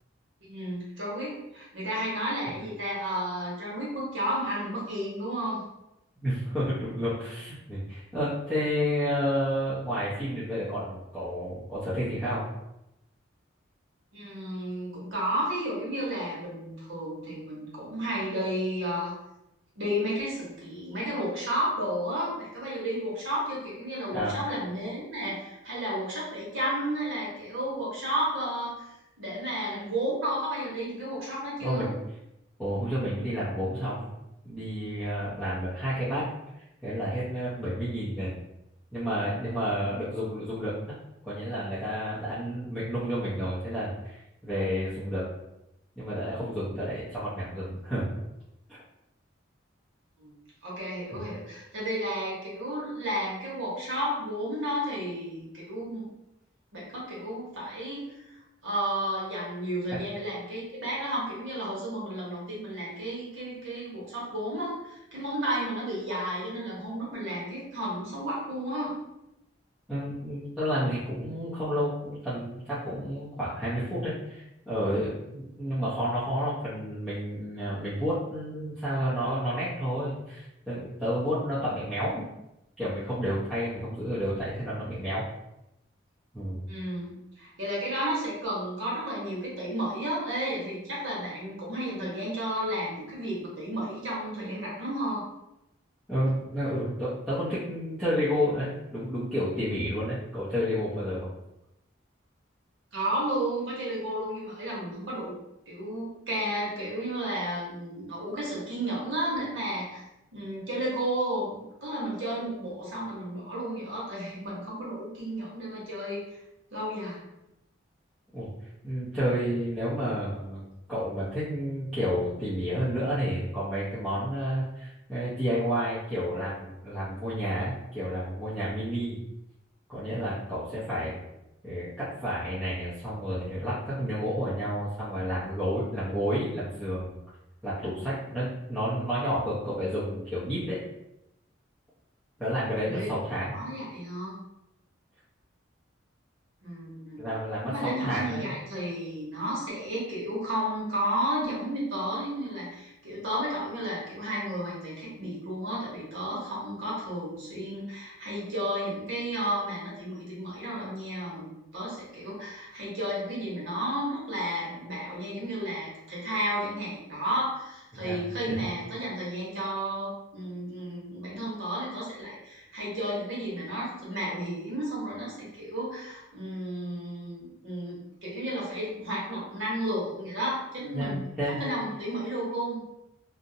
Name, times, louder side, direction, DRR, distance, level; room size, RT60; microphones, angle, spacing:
voice 1, 0.4-5.6 14.1-19.1 19.8-28.9 29.2-31.9 50.2-50.3 50.6-56.1 56.7-58.1 58.6-69.0 86.7-95.2 102.9-105.3 105.7-110.0 110.3-116.2 116.7-117.2 142.8-143.1 143.5-144.4 146.6-147.3 147.6-182.8, equal, 80° right, -5 dB, 1.0 m, -32 dB
voice 2, 6.2-12.4 24.1-24.3 31.6-31.9 32.6-34.1 34.4-36.3 36.8-38.4 38.9-40.9 41.2-45.2 46.0-48.1 51.1-51.2 69.9-82.2 82.8-85.2 86.3-86.7 96.1-101.3 118.3-118.5 118.8-120.6 120.9-129.2 129.9-131.2 131.6-137.2 137.6-140.8 142.4-143.6 147.2-148.5 168.0-168.7 180.9-181.6, equal, ahead, -14 dB, 0.6 m, -30 dB
2.5 x 2.1 x 2.7 m, 0.88 s
head